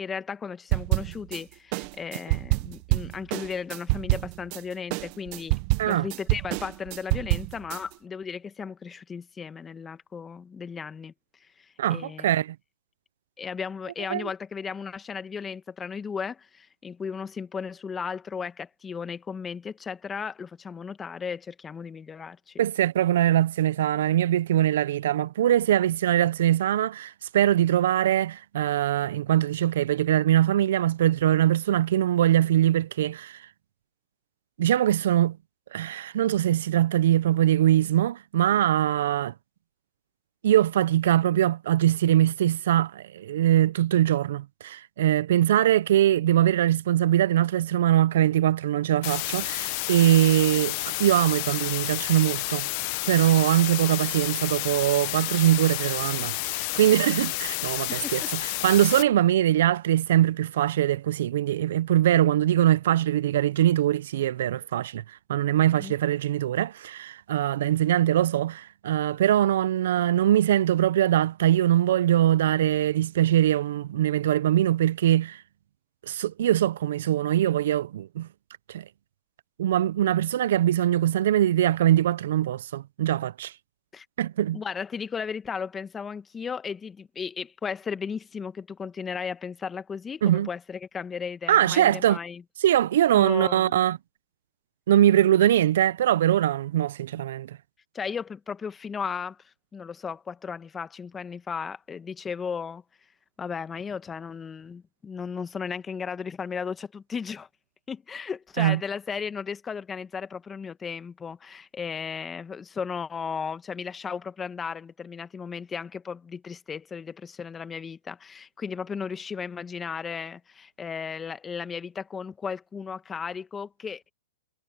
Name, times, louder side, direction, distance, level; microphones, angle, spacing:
voice 1, 0.0-5.6 5.8-11.1 11.6-12.4 13.4-22.6 57.9-58.3 65.8-65.9 83.9-84.0 84.5-92.4 93.1-93.8 97.9-99.4 99.7-102.8 103.4-107.5 107.9-124.1, left 6 dB, 15° left, 1.5 m, -35 dB
sound 1, 0.7-1.4 1.7-4.6 4.9-7.8, right 23 dB, 45° right, 1.3 m, -27 dB
voice 2, 11.8-12.6 14.1-14.3 22.6-33.4 34.6-35.4 35.7-39.3 40.4-52.7 53.1-75.4 76.1-78.3 78.7-78.8 79.6-83.5 84.2-84.6 90.2-90.5 91.5-92.2 92.6-94.0 94.9-97.6 108.6-108.8, right 12 dB, 65° right, 0.8 m, -22 dB
sound 2, 49.0-59.0, left 25 dB, 45° left, 1.0 m, -30 dB
hypercardioid pair, 130°, 0 cm